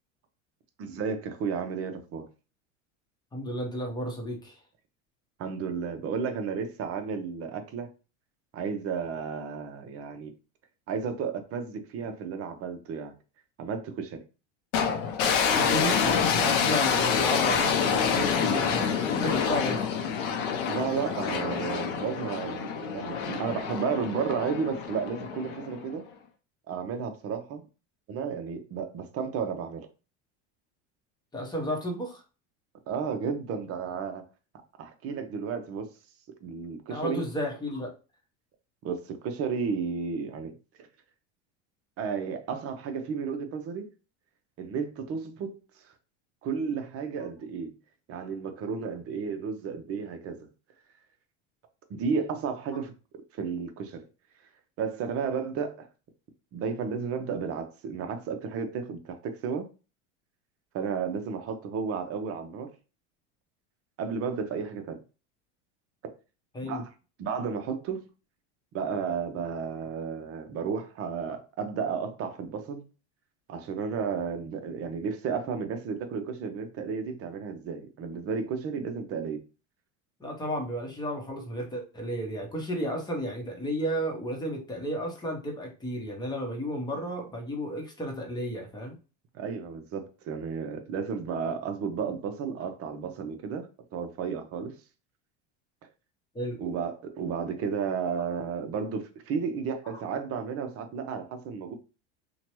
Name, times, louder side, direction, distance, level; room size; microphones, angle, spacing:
voice 1, 0.8-2.3 5.4-7.9 8.5-10.3 10.9-13.1 13.6-14.2 20.7-26.0 26.7-27.6 28.1-29.9 32.9-34.2 34.8-35.9 36.4-37.2 38.8-40.9 42.0-43.9 44.6-45.6 46.4-47.7 48.1-50.5 51.9-52.9 53.3-54.0 54.8-55.9 56.5-59.7 60.7-62.7 64.0-65.0 66.6-66.9 67.2-68.1 68.7-72.8 73.5-79.4 89.3-94.7 96.6-101.7, right 6 dB, 40° right, 0.6 m, -33 dB
voice 2, 3.3-4.6 15.5-20.1 31.3-32.2 36.9-37.9 66.5-66.8 80.2-89.0 96.3-96.6 99.8-100.0, equal, 10° left, 0.9 m, -33 dB
sound 1, 14.7-26.0, left 6 dB, 70° left, 0.6 m, -27 dB
2.8 x 2.2 x 2.9 m
supercardioid pair, 115°, 37 cm